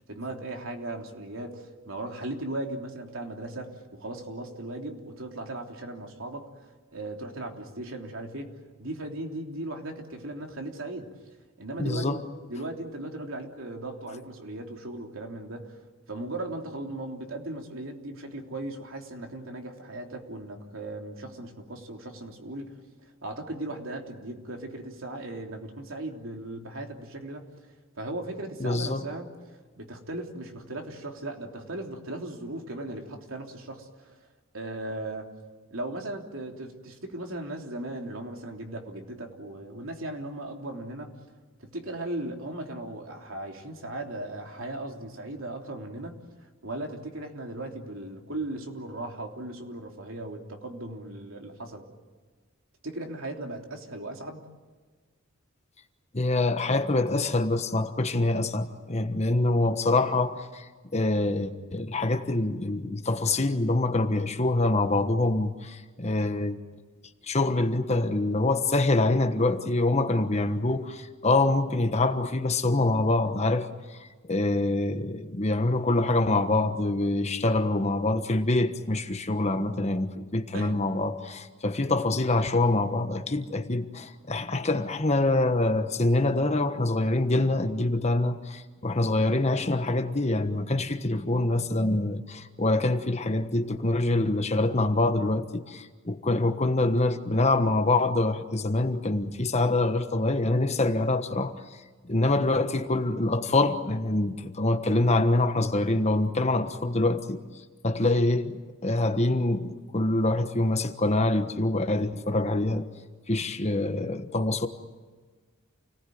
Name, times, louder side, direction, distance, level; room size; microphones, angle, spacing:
voice 1, 0.1-6.4 6.9-8.5 8.8-11.1 11.6-12.2 12.5-15.8 16.1-22.7 23.2-27.5 27.9-29.4 29.8-34.1 34.5-35.3 35.7-41.1 41.6-46.2 46.6-51.8 52.8-54.4 80.5-80.9, right 1 dB, 70° right, 3.3 m, -37 dB
voice 2, 11.8-12.2 28.6-29.0 56.1-60.7 60.9-66.6 67.2-73.7 74.0-101.5 102.0-107.4 107.8-112.8 113.3-114.7, left 2 dB, 30° left, 1.3 m, -25 dB
29.5 x 19.0 x 9.4 m
head